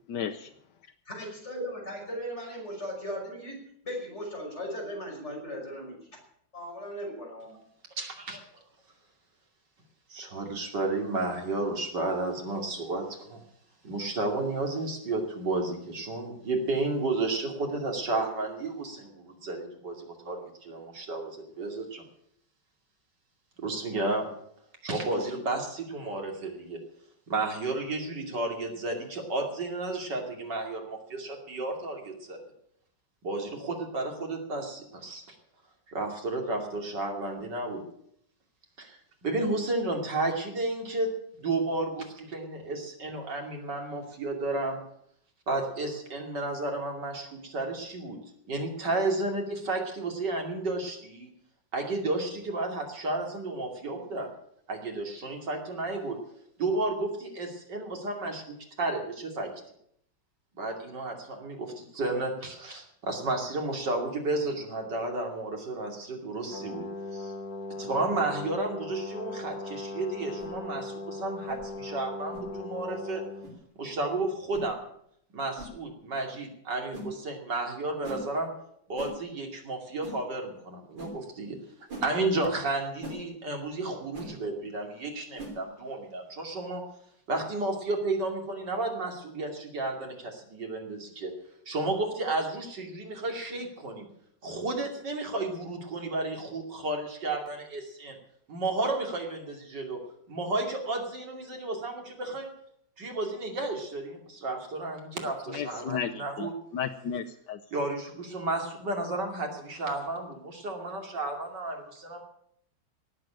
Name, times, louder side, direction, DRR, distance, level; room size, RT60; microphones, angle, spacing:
voice 1, 0.1-0.5 105.5-107.6, left 7 dB, 70° left, 8 dB, 1.4 m, -34 dB
voice 2, 1.1-3.6 3.8-5.9 6.5-7.6, equal, 35° left, -1 dB, 6.2 m, -37 dB
voice 3, 8.0-8.6 10.1-13.4 13.8-22.0 23.6-24.3 24.8-26.8 27.3-32.4 33.2-35.2 35.9-37.8 38.8-41.1 41.4-44.8 45.5-48.2 48.5-51.3 51.7-54.3 54.7-56.2 56.6-59.5 60.6-66.9 67.1-67.3 67.8-73.2 73.8-74.8 75.3-78.5 78.9-81.6 82.0-86.8 87.3-91.3 91.7-94.1 94.4-98.2 98.5-100.0 100.3-102.5 103.0-106.5 107.7-112.2, right 2 dB, 70° right, 2 dB, 3.3 m, -32 dB
Brass instrument, 66.5-73.5, left 2 dB, 55° left, 2.7 m, -39 dB
sound 1, 70.4-70.6 71.5-71.6 72.3-72.5 73.4-73.6 74.5-74.7 75.6-75.7 76.9-77.1 78.0-78.2 79.0-79.2 80.0-80.2 81.0-81.1 81.9-82.1 83.0-83.2 84.1-84.3 85.4-85.6, right 1 dB, 85° right, 4.3 m, -40 dB
18.5 x 7.9 x 8.9 m, 0.70 s
omnidirectional pair, 2.0 m